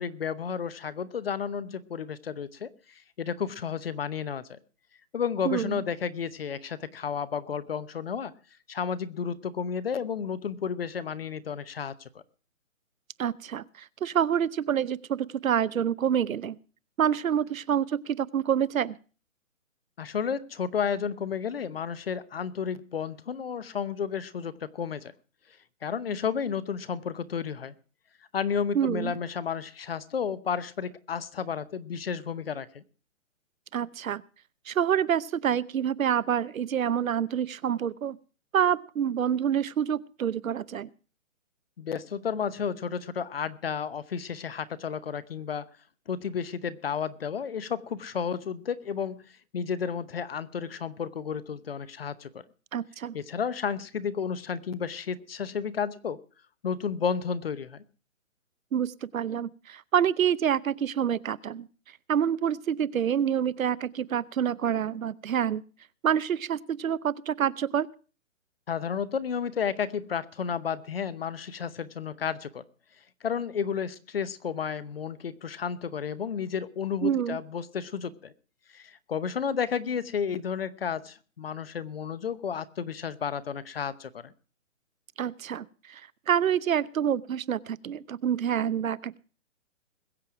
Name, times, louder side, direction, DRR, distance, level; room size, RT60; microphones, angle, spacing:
voice 1, 0.0-4.6 5.1-8.3 8.7-12.2 20.0-25.1 25.8-27.7 28.3-32.8 41.8-45.7 46.1-52.4 53.1-56.2 56.6-57.8 68.7-72.6 73.2-78.3 78.7-84.3, left 7 dB, 45° left, 16 dB, 0.9 m, -32 dB
voice 2, 5.4-5.8 13.2-16.6 17.0-19.0 28.7-29.2 33.7-34.2 34.7-38.2 38.5-40.9 52.7-53.2 58.7-61.7 62.1-65.6 66.0-67.9 77.0-77.4 85.2-86.0 86.3-89.2, right 9 dB, 80° right, 18 dB, 0.8 m, -27 dB
21.5 x 7.7 x 4.8 m, 0.38 s
hypercardioid pair, 175°, 40 cm